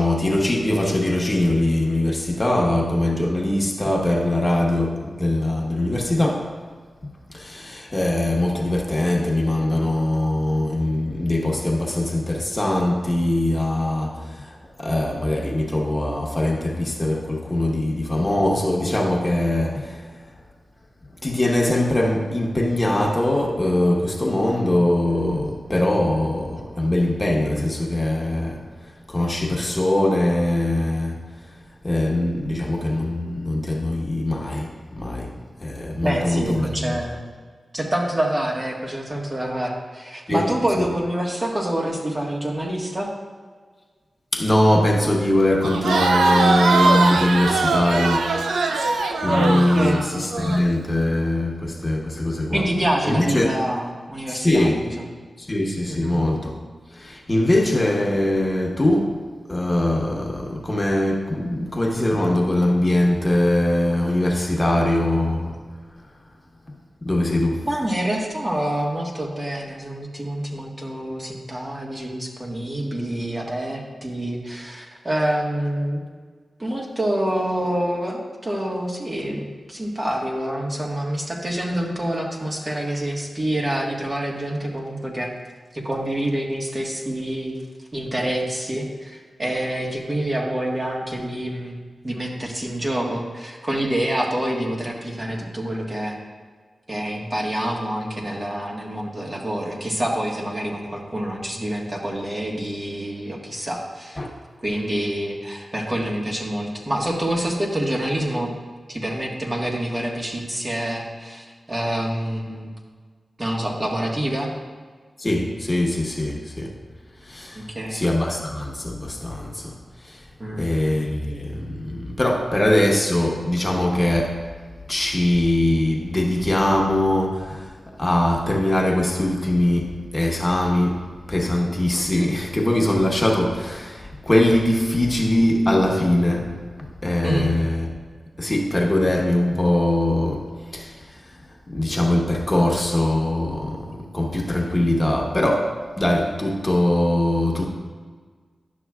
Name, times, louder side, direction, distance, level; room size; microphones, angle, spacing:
voice 1, 0.0-6.5 7.3-20.0 21.2-28.6 29.1-31.2 31.8-35.3 35.6-37.0 40.3-40.5 40.8-40.9 44.3-48.4 48.7-52.7 53.1-53.5 54.3-54.8 55.4-56.5 56.9-65.6 67.0-67.7 104.2-104.3 115.2-116.8 117.2-117.6 117.9-119.7 120.0-120.2 120.6-124.4 124.9-137.9 138.4-141.3 141.7-147.7, left 1 dB, 30° left, 1.1 m, -22 dB
voice 2, 36.0-37.3 37.7-43.1 49.2-50.0 52.5-55.1 55.9-56.2 67.6-76.0 76.6-85.3 85.7-87.5 87.9-91.7 92.0-96.2 96.9-104.2 104.6-108.5 108.9-112.7 113.4-114.5 117.5-118.0 120.4-120.7 137.2-137.5, right 1 dB, 35° right, 1.6 m, -27 dB
Crowd, 45.6-50.6, right 3 dB, 90° right, 0.4 m, -21 dB
11.5 x 6.2 x 2.4 m
cardioid pair, 40°, 0 cm